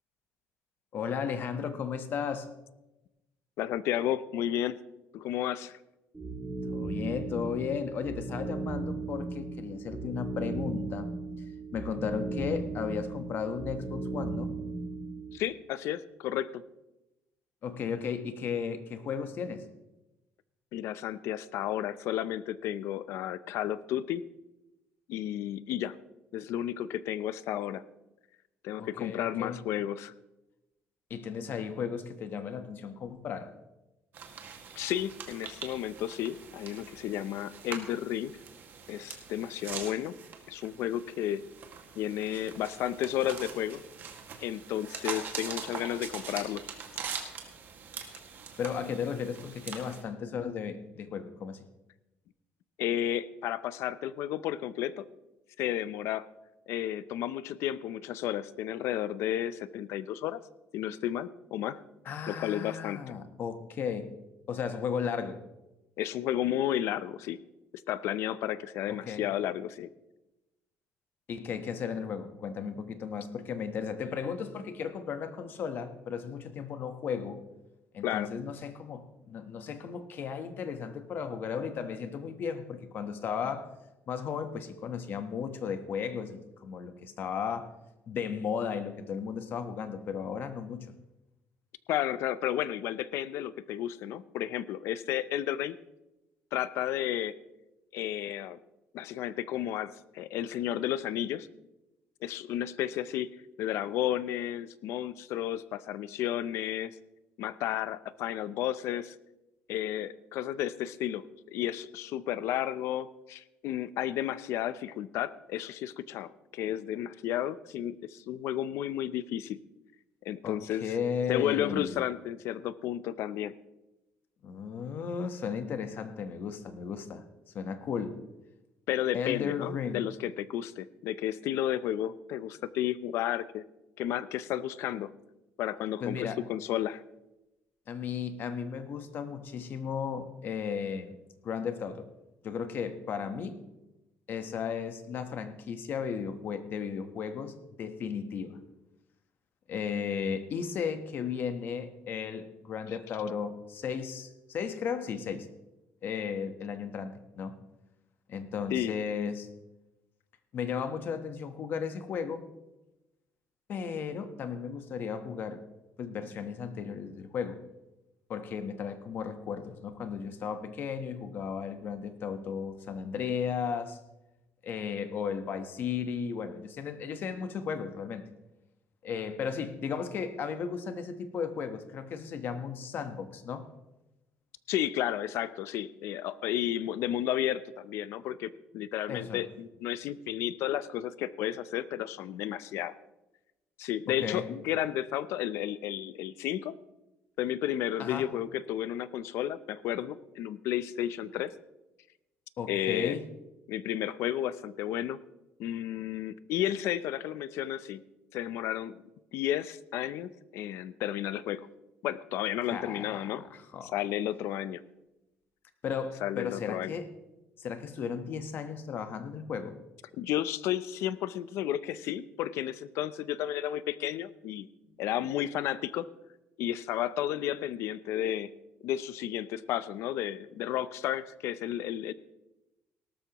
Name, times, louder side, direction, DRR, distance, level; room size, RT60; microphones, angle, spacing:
voice 1, 0.9-2.5 6.7-11.1 11.7-14.5 17.6-19.7 28.8-29.6 31.1-33.5 48.6-51.6 62.0-64.1 64.5-65.4 68.9-69.2 71.3-77.4 77.9-83.7 84.1-87.7 88.1-90.9 120.4-122.0 124.4-127.2 127.5-128.2 129.1-130.0 136.0-136.4 137.9-141.1 141.4-142.1 142.4-143.6 144.3-148.6 149.7-155.5 156.0-157.6 158.3-159.5 160.5-162.4 163.7-165.6 166.0-167.6 168.3-174.0 174.6-178.3 179.0-183.7 189.1-189.4 194.1-194.5 198.0-198.3 202.6-203.3 212.7-213.9 215.8-217.1 217.6-219.8, left 6 dB, 50° left, 9 dB, 1.1 m, -35 dB
voice 2, 3.6-4.8 5.1-5.8 15.3-16.6 20.7-24.2 25.1-26.0 26.3-27.8 28.6-30.1 34.8-38.3 38.9-40.1 40.5-41.4 42.0-43.8 44.4-46.6 52.8-55.1 55.6-56.3 56.7-60.4 60.7-61.8 62.3-63.0 66.0-67.4 67.9-69.9 78.0-78.3 91.9-95.8 96.5-97.3 97.9-98.6 98.9-101.5 102.2-103.3 103.6-106.9 107.4-109.2 109.7-111.2 111.5-119.6 120.3-120.9 121.3-123.5 128.9-133.6 134.0-135.1 135.6-137.0 158.7-158.9 184.7-192.9 193.8-196.7 197.4-201.5 202.7-203.2 203.7-205.2 205.6-208.0 208.3-209.0 209.3-211.7 212.0-213.4 213.8-214.8 216.2-216.9 220.2-224.7 225.0-226.1 226.6-228.5 228.8-232.1, left 12 dB, 75° left, 16 dB, 0.6 m, -32 dB
sound 1, 6.1-15.4, right 3 dB, 10° right, 2.1 m, -36 dB
sound 2, 34.1-50.0, right 6 dB, 50° right, 1.9 m, -43 dB
18.0 x 13.0 x 3.0 m, 0.97 s
cardioid pair, 150°, 5 cm